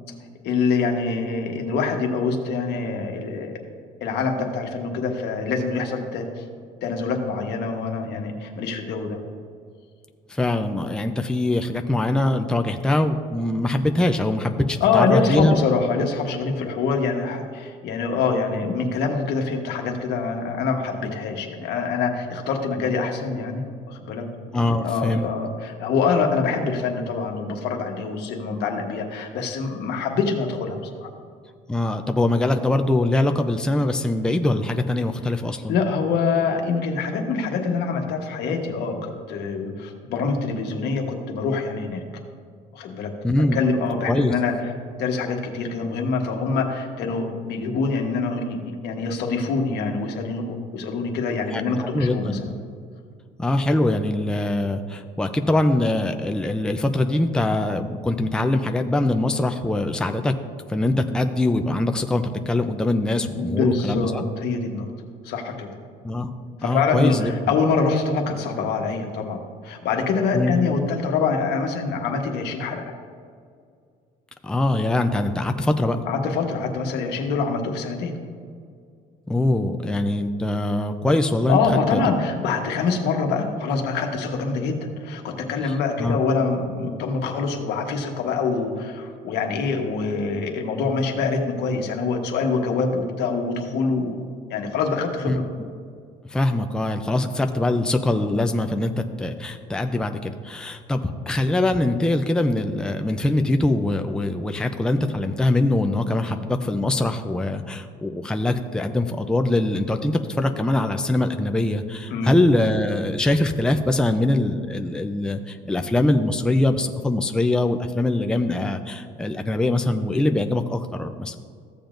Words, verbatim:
ال يعني إن الواحد يبقى وسط يعني ال العالم ده بتاع الفن وكده، فلازم يحصل ت تنازلات معيّنة، وأنا يعني ما ليش في الجو ده. فعلًا آه، يعني أنت في حاجات معيّنة أنت واجهتها وما حبيتهاش أو ما حبيتش آه، ليّا تتعرّض أصحاب ليها. بصراحة، ليّا أصحاب شغالين في الحوار يعني ح يعني آه، يعني من كلامهم كده فهمت حاجات كده أنا ما حبيتهاش، يعني أ أنا اخترت مجالي أحسن يعني واخد بالك، آه، يعني آه، فهمت. فهو أنا أنا باحب الفن طبعًا وباتفرّج عليه والسينما ومتعلّق بيها، بس ما حبيتش إنّي أدخلها بصراحة. آه، طب هو مجالك ده برضه ليه علاقة بالسينما بس من بعيد والّا حاجة تانية مختلفة أصلًا؟ لأ، هو يمكن حاجات من الحاجات اللي أنا عملتها في حياتي آه، كانت برامج تلفزيونية كنت باروح يعني هناك، واخد بالك، إمم، باتكلّم آه، بحيث إن كويس. أنا دارس حاجات كتير كده مهمة، فهُم كانوا بيجيبوني إن أنا ي ي يعني يستضيفوني يعني ويسألينو ويسألوني كده يعني ح برنامج talk حلو show جدًا. مثلًا. آه حلو يعني ال وأكيد طبعًا ال ال الفترة دي أنت كنت متعلّم حاجات بقى من المسرح وساعدتك في إن أنت تأدّي ويبقى عندك ثقة وأنت بتتكلّم قدّام الناس والجمهور والكلام ده صح؟ بالضبط، هي دي النقطة، صح كده. آه، آه كويس ففعلًا جدًا. أول مرّة رُحت طبعًا كانت صعبة أوي عليّا طبعًا، وبعد كده بقى إمم. التانية والتالتة الرابعة يعني أنا مثلًا عملت ييجي عشرين حلقة. آه، ياه! أنت أنت قعدت فترة بقى. قعدت فترة، قعدت مثلًا العشرين دول عملتهم في سنتين. أوه! يعني أنت كويس والله أنت آه، ما خدت طبعًا طب بعد خامس مرّة بقى خلاص بقى خدت ثقة جامدة جدًا، كنت أتكلّم بقى كده آه. وأنا م متطمن خالص وبقى في ثقة بقى و ويعني إيه، والموضوع ماشي بقى رتم كويس، يعني هو سؤال وجواب وبتاع ودخول و يعني خلاص بقى خدت إمم. خبرة. فاهمك آه، يعني خلاص اكتسبت بقى الثقة اللازمة في إن أنت ت تأدّي بعد كده. طب خلّينا بقى ننتقل كده من ال من فيلم تيتو و و والحاجات كلّها اللي أنت اتعلّمتها منّه وإن هو كمان حبّبك في المسرح و وخلّاك تقدّم في أدوار لل أنت قُلت لي أنت بتتفرّج كمان على السينما الأجنبية، إمم. هل شايف اختلاف مثلًا من ال ال ال الأفلام المصرية بالثقافة المصرية والأفلام اللي جاية من آآ الأجنبية مثلًا وإيه اللي بيعجبك أكتر مثلًا؟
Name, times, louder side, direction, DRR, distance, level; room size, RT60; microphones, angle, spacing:
voice 1, 0.4-3.5 4.0-6.3 6.8-9.2 14.8-24.3 24.5-31.1 35.7-42.0 42.7-44.5 45.0-52.4 63.3-64.9 65.2-65.7 66.6-72.8 76.1-78.2 81.5-94.1 94.5-95.5 112.1-112.3, left 4 dB, 80° left, 3 dB, 1.3 m, -25 dB
voice 2, 10.3-15.5 24.5-25.3 31.7-35.8 43.2-43.6 44.1-44.3 51.5-52.4 53.4-60.3 60.7-64.2 66.0-66.3 66.6-67.4 70.3-70.5 74.4-76.0 79.3-81.6 81.9-82.0 85.6-85.7 86.0-86.2 95.2-95.4 96.3-121.4, left 1 dB, 5° left, 5 dB, 0.5 m, -23 dB
14.5 x 6.9 x 2.6 m, 2.1 s
cardioid pair, 110°, 17 cm